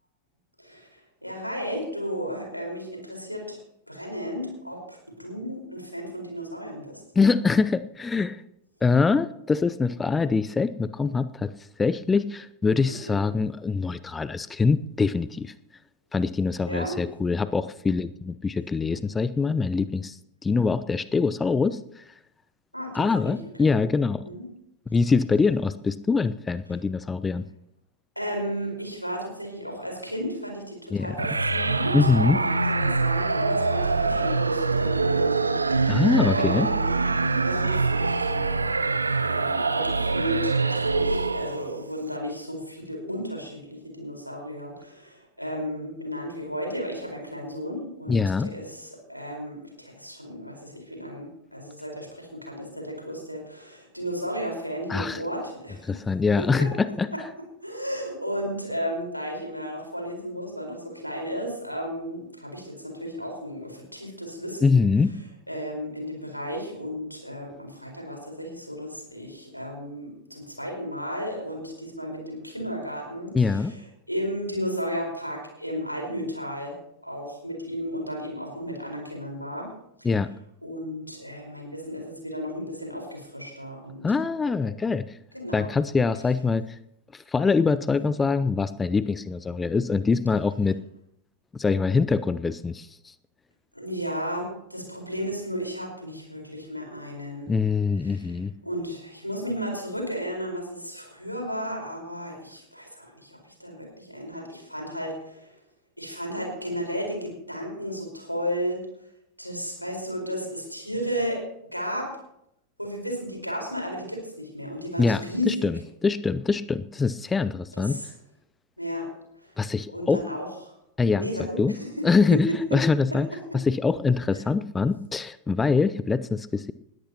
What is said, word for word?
Ja, hi, du, äh, mich interessiert brennend, ob du ein Fan von Dinosauriern bist. Ja, das ist eine Frage, die ich selten bekommen habe. Tatsächlich würde ich sagen, neutral als Kind, definitiv. Fand ich Dinosaurier sehr Ja? cool. Habe auch viele Bücher gelesen, sag ich mal. Mein Lieblingsdino war auch der Stegosaurus. Ah, Aber, tatsächlich. ja, genau. Mhm. Wie sieht's bei dir denn aus? Bist du ein Fan von Dinosauriern? Ähm, ich war tatsächlich auch als Kind, fand ich die Ja. total faszinierend. Mhm. Ähm, sogar sagen, damals waren die Bücher noch nicht so toll gemacht. Ah, okay. Ähm, also ich, ich habe gefühlt, hatte ich, also wurden da nicht so viele unterschiedliche Dinosaurier ähm, benannt wie heute, aber ich habe einen kleinen Sohn und Ja. der ist, ähm, der ist schon, weiß ich nicht, wie lange, also seit er sprechen kann, ist der der größte Dinosaurier-Fan hier im Ach, Ort. interessant, ja. Und ähm, da ich ihm ja noch vorlesen muss, weil er noch so klein ist, ähm, habe ich jetzt natürlich auch ein vertieftes Wissen Mhm. ähm, in dem Bereich. Und ähm, am Freitag war es tatsächlich so, dass ich ähm, zum zweiten Mal und diesmal mit dem Kindergarten Ja. im Dinosaurierpark im Altmühltal auch mit ihm und dann eben auch noch mit anderen Kindern war. Ja. Und äh, mein Wissen ist jetzt wieder noch ein bisschen aufgefrischter. Und Ah, geil. Dann genau. kannst du ja, sag ich mal, voller Überzeugung sagen, was dein Lieblingsdinosaurier ist und diesmal auch mit, sag ich mal, Hintergrundwissen. Ja, das Problem ist nur, ich habe nicht wirklich mehr einen. Mm, mhm. Und ich muss mich mal zurückerinnern, was es früher war, aber ich weiß auch nicht, ob ich da wirklich einen hatte. Ich fand halt, ich fand halt generell den Gedanken so toll, dass, weißt du, dass es Tiere gab, wo wir wissen, die gab es mal, aber die gibt es nicht mehr. Und die waren so Ja, das riesig. stimmt, das stimmt, das stimmt. Das ist sehr interessant. Das, ja. Was ich Und dann auch, auch, ah ja, nee, sag sag du. du. Was soll ich das sagen? Was ich auch interessant fand, weil ich habe letztens gesehen,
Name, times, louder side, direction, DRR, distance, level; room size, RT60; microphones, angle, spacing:
voice 1, 0.6-3.6 3.9-7.0 16.6-17.0 22.7-23.3 23.6-23.7 24.2-24.4 28.2-35.5 35.8-36.9 37.4-55.9 56.6-56.7 57.1-57.2 57.6-64.8 65.5-76.8 77.0-79.7 80.0-80.1 80.6-84.3 84.6-84.7 85.3-85.8 93.7-97.5 98.0-98.4 98.6-105.5 106.0-108.8 109.4-111.4 111.7-112.1 112.8-115.7 117.7-118.1 118.8-119.1 119.4-119.6 119.9-120.7 121.2-122.4 122.7-122.8 123.1-123.4 124.3-124.4, equal, 90° left, 1 dB, 4.5 m, -34 dB
voice 2, 7.2-8.4 8.8-11.5 11.8-15.5 16.1-22.0 22.9-24.2 24.9-27.5 30.9-31.1 31.9-32.4 35.9-36.7 48.1-48.5 54.9-55.2 55.9-57.1 64.6-65.1 73.3-73.7 80.0-80.3 84.0-85.2 85.5-86.8 87.1-90.8 91.5-93.1 97.5-98.5 115.0-118.0 119.6-120.2 121.0-121.3 121.6-121.7 122.0-123.3 123.5-126.7, left 4 dB, 15° left, 15 dB, 0.5 m, -24 dB
sound 1, 31.2-41.7, right 3 dB, 80° right, 0.7 m, -24 dB
20.0 x 14.0 x 2.9 m, 0.76 s
figure-of-eight pair, 90°, 0 cm